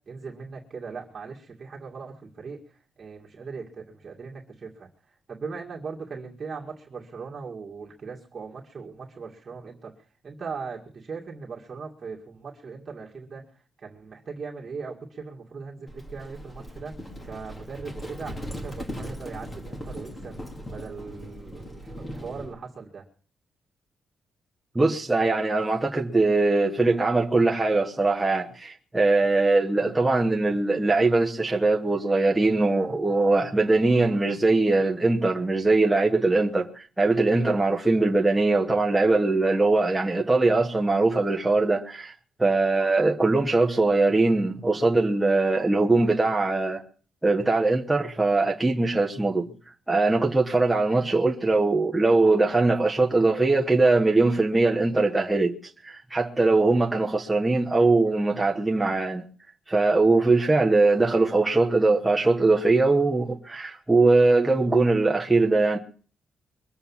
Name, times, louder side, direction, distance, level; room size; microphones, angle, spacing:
voice 1, 0.1-2.6 3.0-4.9 5.3-9.9 10.2-13.4 13.8-16.9 17.3-20.4 20.7-23.0, right 5 dB, 30° right, 2.1 m, -39 dB
Livestock farm animals working animals, 15.9-22.5, equal, 20° left, 2.6 m, -38 dB
voice 2, 24.7-42.1 42.4-46.8 47.2-49.5 49.9-55.5 55.9-59.2 59.7-65.8, right 3 dB, 10° right, 1.1 m, -21 dB
23.0 x 7.9 x 7.2 m
wide cardioid pair, 175°, 0 cm